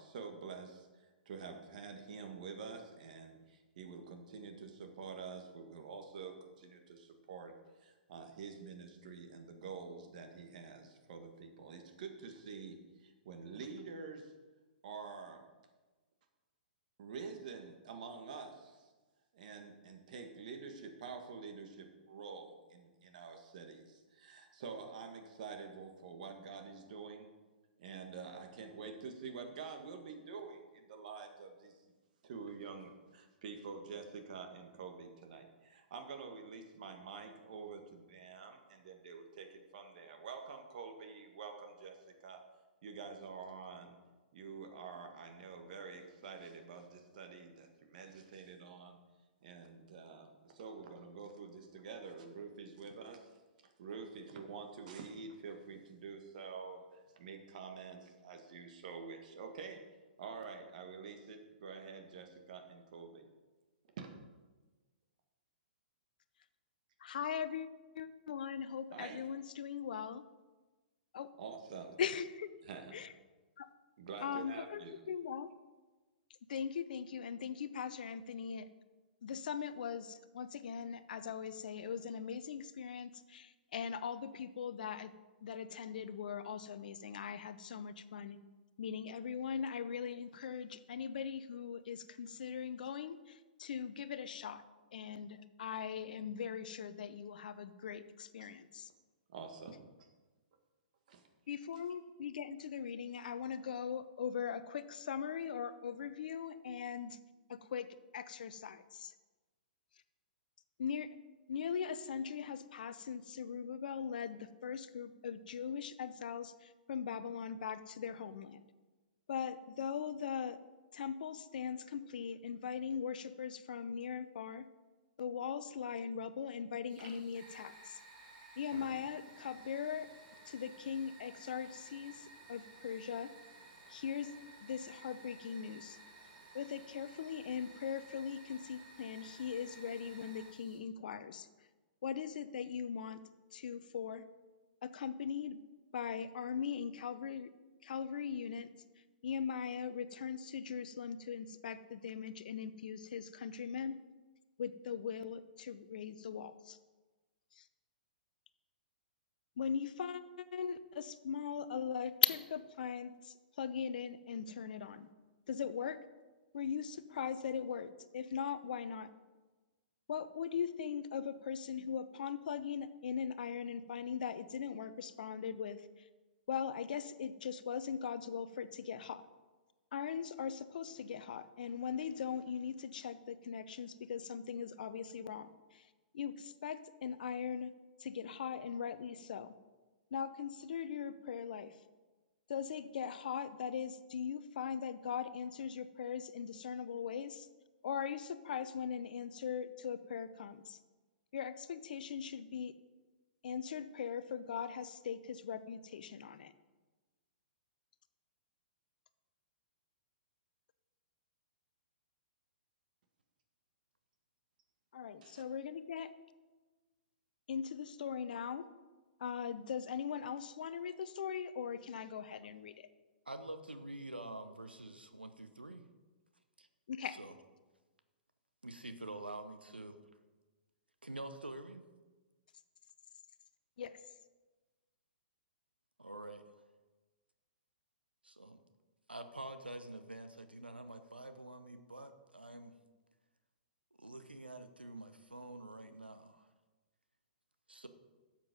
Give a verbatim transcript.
so blessed to have had him with us, and he will continue to support us. We will also continue to support uh, his ministry and the goals that he has for the people. It's good to see when leaders are risen among us and, and take leadership, powerful leadership role in, in our cities. So I'm excited for, for what God is doing, and uh, I can't wait to see what God will be doing in the lives of these two young people, Jessica and Kobe, tonight. I'm going to release my mic over to them, and then they will take it from there. Welcome, Colby. Welcome, Jessica. You guys are on. You are, I know, very excited about this study that you meditated on. And uh, so we're going to go through this together. Ruth is with us. Ruth, if you want to read, feel free to do so. Make comments as you so wish. Okay? All right, I release it. Go ahead, Jessica and Colby. Hi, everyone. Hope Hi. everyone's doing well. Oh, awesome. Glad um, to have you. Doing well. Thank you, thank you, and thank you, Pastor Anthony. The summit was, once again, as I always say, it was an amazing experience, and all the people that that attended were also amazing. I had so much fun meeting everyone. I really encourage anybody who is considering going to give it a shot, and I am very sure that you will have a great experience. Awesome. Before we get into the reading, I want to go over a quick summary or overview and a quick exercise. Near, nearly a century has passed since Zerubbabel led the first group of Jewish exiles from Babylon back to their homeland. But though the temple stands complete, inviting worshippers from near and far, the walls lie in rubble, inviting enemy attacks. Nehemiah, cupbearer to the king Xerxes of Persia, hears this heartbreaking news. With a carefully and prayerfully conceived plan, he is ready when the king inquires, "What is it that you want to for?" Accompanied by army and cavalry, cavalry units, Nehemiah returns to Jerusalem to inspect the damage and infuse his countrymen with the will to raise the walls. When you find a small electric appliance, plug it in and turn it on. Does it work? Were you surprised that it worked? If not, why not? What would you think of a person who, upon plugging in an iron and finding that it didn't work, responded with, "Well, I guess it just wasn't God's will for it to get hot"? Irons are supposed to get hot, and when they don't, you need to check the connections because something is obviously wrong. You expect an iron to get hot, and rightly so. Now consider your prayer life. Does it get hot? That is, do you find that God answers your prayers in discernible ways? Or are you surprised when an answer to a prayer comes? Your expectation should be answered prayer, for God has staked his reputation on it. All right, so we're going to get into the story now. Uh, does anyone else want to read the story, or can I go ahead and read it? I'd love to read um, verses one through three. Okay. So, let me see if it'll allow me to. Can y'all still hear me? Yes. All right. So, I apologize in advance. I do not have my Bible on me, but I'm looking at it through my phone right now. So,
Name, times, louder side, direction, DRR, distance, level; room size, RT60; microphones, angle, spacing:
voice 1, 0.0-7.5 7.8-14.3 14.8-15.5 17.0-18.9 19.3-27.3 27.8-31.9 32.2-42.4 42.8-44.0 44.3-49.0 49.4-53.3 53.8-59.8 60.2-63.3 64.0-64.2 68.9-69.2 71.4-72.0 72.6-73.0 74.0-74.9 98.4-98.5 99.3-99.8 101.1-101.2 215.2-215.4, right 5 dB, 50° right, 5 dB, 1.9 m, -48 dB
voice 2, 67.0-67.7 67.9-70.2 71.1-71.3 72.0-72.5 72.9-73.1 73.6-73.7 74.2-75.5 76.5-78.7 79.2-85.1 85.4-88.4 88.8-94.6 94.9-98.9 101.5-107.2 107.5-107.9 108.1-109.1 110.8-111.1 111.5-118.6 119.3-120.6 120.9-124.7 125.2-128.0 128.6-130.1 130.5-133.3 133.9-134.3 134.6-136.0 136.5-141.5 142.0-143.2 143.5-144.2 144.8-145.6 145.9-147.5 147.8-148.7 149.2-154.0 154.6-156.8 157.5-157.7 159.6-165.1 165.5-166.0 166.5-169.1 170.1-175.9 176.5-179.2 179.9-185.9 186.1-187.7 188.0-189.5 190.1-191.7 192.5-197.5 197.8-200.8 201.3-202.7 203.4-206.5 214.9-216.1 217.5-218.7 219.2-222.9 226.9-227.2 233.8-234.0, left 7 dB, 60° left, 13 dB, 0.7 m, -40 dB
Fire, 126.9-140.8, right 2 dB, 35° right, 3.1 m, -56 dB
voice 3, 223.3-225.8 226.6-226.7 227.0-227.3 228.6-230.0 231.0-231.8 236.0-236.4 238.2-238.6 239.1-242.7 244.0-246.5 247.7-247.9, right 1 dB, 90° right, 9 dB, 0.9 m, -47 dB
12.5 x 7.5 x 5.3 m, 1.2 s
figure-of-eight pair, 115°, 5 cm